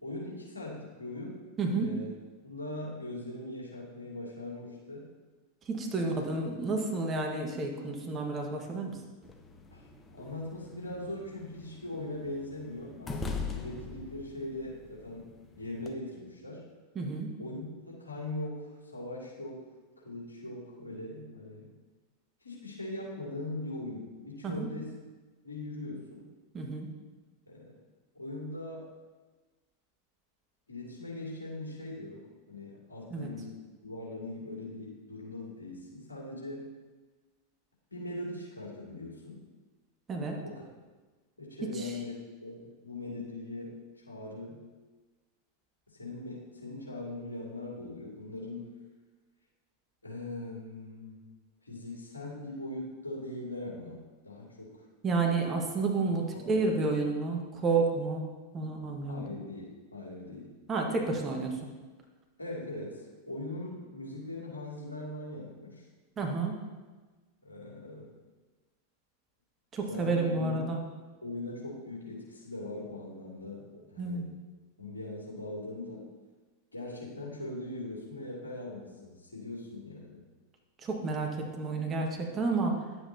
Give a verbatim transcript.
Oyun iki saatlik bölüm. Hı hı. Ee, bunda gözlerimi yaşartmayı başarmıştı. Hiç duymadım. Nasıl yani şey konusundan biraz bahseder misin? Anlatması biraz zor çünkü hiçbir oyuna benzemiyor. Belki bir şeyde zaten yerine getirmişler. Hı hı. Oyunda kan yok, savaş yok, kılıç yok, öyle hani hiçbir şey yapmadığın bir oyun. Bir Hı hı. çöldesin ve yürüyorsun. Hı hı. Ee, oyunda iletişime geçeceğin bir şey de yok. Hani Evet. atlayayım, yuvarlanayım öyle bir durumda da değilsin. Sadece bir melodi çıkartabiliyorsun. Evet. O kadar. Ve Hiç çevrende işte bu melodiye çağrı, senin, bu me- senin çağrını duyanlar da oluyor. Bunların em, fiziksel bir boyutta değiller ama daha çok yani aslında bu multiplayer bir oyun mu? Co-op mu? Onu anlayamadım. hayır değil, hayır değil. Ha, tek başına oynuyorsun. Evet evet. Oyunun müziklerini Hans Zimmerman yapmış. Hı hı. Ee, Çok severim bu Zaten arada. oyuna çok büyük etkisi de var o anlamda. Evet. Hani ambiyansa daldığında gerçekten çölde yürüyorsun ve yapayalnızsın. Hissediyorsun yani. Çok merak ettim oyunu gerçekten ama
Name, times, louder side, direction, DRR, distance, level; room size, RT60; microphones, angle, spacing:
voice 1, 0.0-1.4 1.7-2.1 2.4-5.1 6.0-6.3 9.7-9.8 10.1-13.2 13.5-15.2 15.6-16.6 17.4-19.7 20.0-21.7 22.4-25.0 25.4-26.3 27.5-27.7 28.1-28.9 30.7-36.7 37.9-39.4 40.4-40.6 41.4-43.8 44.1-44.6 46.0-48.7 50.0-51.2 51.6-54.9 56.2-56.9 59.1-60.6 62.4-65.9 67.4-68.1 69.9-70.5 71.2-74.3 74.8-76.1 76.7-80.2, left 2 dB, 80° left, -5 dB, 2.5 m, -41 dB
voice 2, 1.6-1.9 5.7-8.9 16.9-17.3 24.4-24.7 26.5-26.9 33.1-33.3 40.1-40.4 41.7-41.9 55.0-58.2 58.5-59.3 60.7-61.5 66.2-66.5 69.7-70.8 74.0-74.2 80.8-82.7, right 3 dB, 25° right, 1 dB, 1.5 m, -30 dB
sound 1, 9.2-15.9, left 4 dB, 15° left, 0.8 m, -42 dB
10.5 x 7.7 x 2.8 m, 1.3 s
figure-of-eight pair, 90°, 0 cm